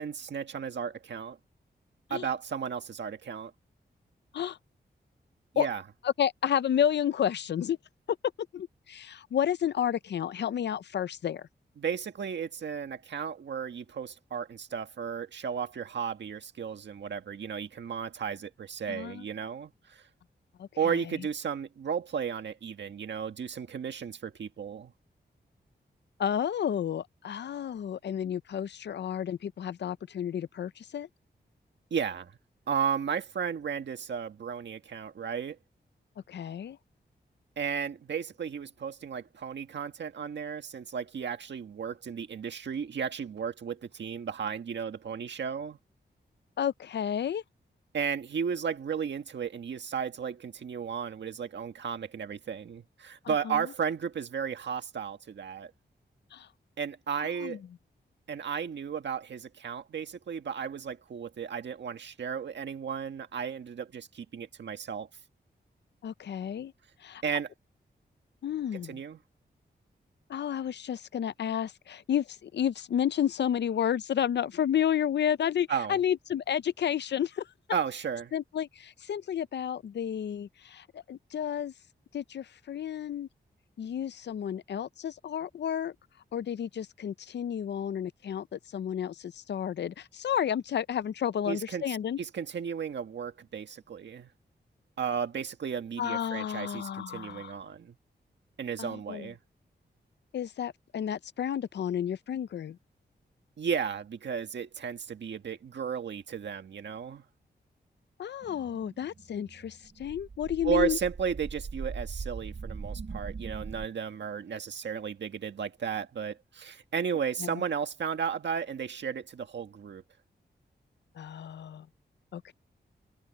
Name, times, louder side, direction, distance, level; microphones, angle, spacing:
voice 1, 0.0-1.4 2.1-3.5 5.5-5.8 11.8-20.1 20.8-24.9 31.9-32.4 32.7-35.6 37.6-45.8 47.9-55.7 56.8-57.6 58.3-65.1 67.2-67.5 68.7-69.2 75.7-76.0 77.7-78.3 91.4-94.3 95.0-97.9 98.6-99.4 103.6-107.2 110.6-120.0, right 7 dB, 85° right, 1.7 m, -34 dB
voice 2, 6.0-7.8 8.1-8.2 8.5-11.4 18.9-19.2 20.6-20.7 26.2-31.1 36.3-36.8 46.6-47.4 53.2-53.6 56.3-56.5 57.4-57.6 66.0-66.7 67.0-67.2 68.4-69.0 70.3-77.5 78.3-81.7 82.1-83.3 83.8-85.9 86.3-92.2 96.0-97.5 98.8-99.3 100.3-102.8 108.2-111.0 117.4-117.5 121.2-121.9 122.3-122.5, left 9 dB, 75° left, 0.5 m, -31 dB
sound 1, 108.4-113.9, right 5 dB, 45° right, 2.7 m, -41 dB
wide cardioid pair, 170°, 18 cm